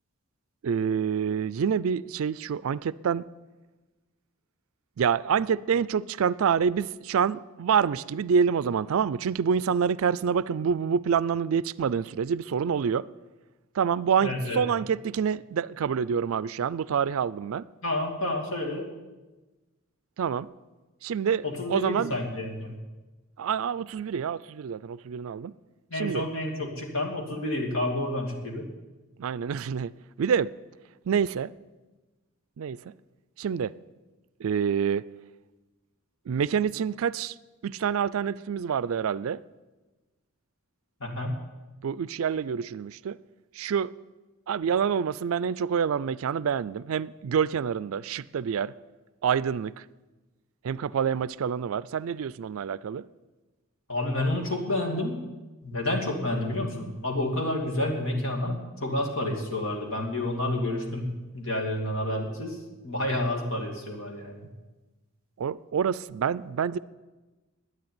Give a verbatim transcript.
Ee, Yine bir şey şu anketten ya ankette en çok çıkan tarihi biz şu an varmış gibi diyelim o zaman, tamam mı? Çünkü bu insanların karşısına bakın bu bu, bu planlandı diye çıkmadığın sürece bir sorun oluyor. Tamam, bu an- son Bence. ankettekini de kabul ediyorum abi şu an. Bu tarihi aldım ben. Tamam tamam söyle. Tamam. Şimdi o otuz iki zaman sanki en son. Aa, otuz bir ya, otuz bir zaten, otuz birini aldım. En son Şimdi en çok çıkan otuz bir idi. Kavga oradan çıktı gibi. aynen öyle. Bir de neyse neyse. Şimdi eee, mekan için kaç? Üç tane alternatifimiz vardı herhalde. Aha. Bu üç yerle görüşülmüştü. Şu abi yalan olmasın, ben en çok o yalan mekanı beğendim. Hem göl kenarında, şık da bir yer. Aydınlık. Hem kapalı hem açık alanı var. Sen ne diyorsun onunla alakalı? Abi ben onu çok beğendim. Neden çok beğendim biliyor musun? Abi o kadar güzel bir mekana çok az para istiyorlardı. Ben bir onlarla görüştüm diğerlerinden habersiz. Bayağı az para istiyorlar yani. O, orası ben bence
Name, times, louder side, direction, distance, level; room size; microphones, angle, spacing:
voice 1, 0.6-3.2 5.0-13.0 13.8-17.7 20.2-20.5 21.0-21.4 21.7-22.1 23.4-25.5 26.0-26.2 29.2-29.9 30.2-30.5 31.1-31.5 32.6-32.8 33.4-33.7 34.4-35.0 36.3-37.3 37.6-39.4 41.8-43.2 43.6-43.9 44.5-48.7 49.2-49.8 50.6-53.0 65.4-66.8, right 7 dB, 70° right, 0.4 m, -27 dB
voice 2, 14.2-14.6 17.8-18.9 21.4-22.7 25.9-28.7 41.0-41.4 53.9-55.2 55.6-64.5, left 1 dB, 65° left, 2.5 m, -29 dB
10.5 x 9.3 x 9.6 m
head